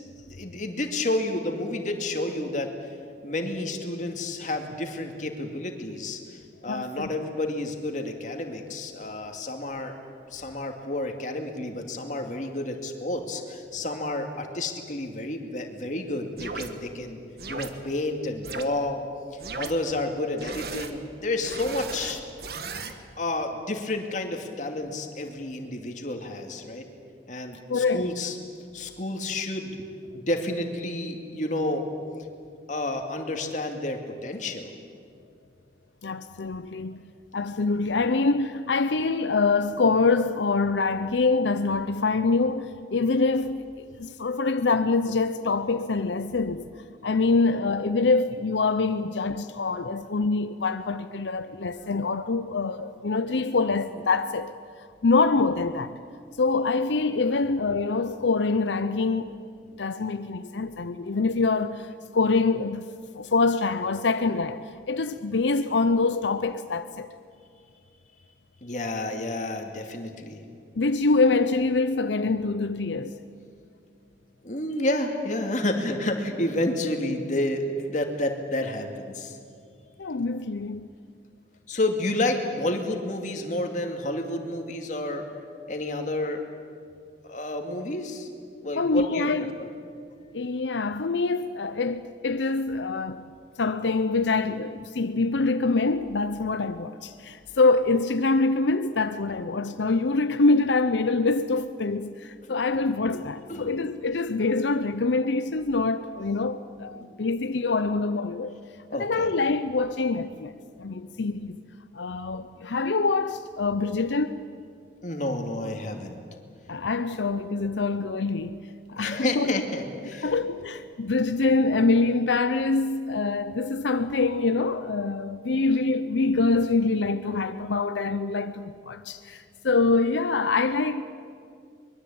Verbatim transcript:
it, it did show you, the movie did show you that many students have different capabilities. Uh, not everybody is good at academics. Uh, some are some are poor academically, but some are very good at sports. Some are artistically very very good. They can they can you know paint and draw. Others are good at editing. There is so much uh, different kind of talents every individual has, right? And Correct. schools schools should definitely you know uh, understand their potential. Absolutely. Absolutely. I mean, I feel uh, scores or ranking does not define you, even if, for, for example, it's just topics and lessons. I mean, uh, even if you are being judged on as only one particular lesson or two, uh, you know, three, four lessons, that's it. Not more than that. So I feel even, uh, you know, scoring, ranking doesn't make any sense. I mean, even if you are scoring the f- first rank or second rank, it is based on those topics. That's it, Yeah, yeah, definitely. which you eventually will forget in two to three years. Mm, yeah, yeah. Eventually, they that that that happens. Yeah, obviously. So, do you like Bollywood movies more than Hollywood movies or any other uh, movies? For Like, me, what do you I prefer? yeah, for me, it's, uh, it it is uh, something which I see people recommend. That's what I watch. So Instagram recommends. That's what I watch. Now you recommended. I've made a list of things, so I will watch that. So it is it is based on recommendations, not you know uh, basically Hollywood or Bollywood. But then I Okay. like watching Netflix. I mean series. Uh, have you watched uh, Bridgerton? No, no, I haven't. I- I'm sure because it's all girly. Bridgerton, Emily in Paris. Uh, this is something you know uh, we re- we girls really like to hype about and like to watch. So yeah, I like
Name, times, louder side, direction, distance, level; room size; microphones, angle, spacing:
voice 1, 0.3-2.7 3.2-9.9 10.3-17.2 17.5-19.0 19.6-22.2 23.2-26.9 27.3-28.4 28.7-31.9 32.7-34.7 68.6-70.4 74.4-79.4 81.7-85.3 85.7-86.4 87.2-88.3 88.6-89.3 103.1-103.2 103.5-103.9 107.0-107.1 108.9-109.3 115.0-116.2 119.0-120.3, left 1 dB, 45° left, 2.5 m, -30 dB
voice 2, 6.7-7.1 27.7-28.1 36.0-37.0 37.3-46.7 47.0-54.5 55.0-55.9 56.4-59.4 59.8-67.1 70.8-73.2 80.0-80.9 88.8-89.6 90.3-93.2 93.6-108.5 108.9-110.5 110.8-111.6 111.9-114.5 116.7-118.6 118.9-119.6 120.2-131.0, left 3 dB, 85° left, 0.7 m, -25 dB
sound 1, 16.4-16.7 17.4-17.7 18.4-18.6 19.4-19.7 20.4-20.9 21.4-22.9, right 4 dB, 60° right, 1.6 m, -36 dB
23.5 x 22.0 x 8.7 m
head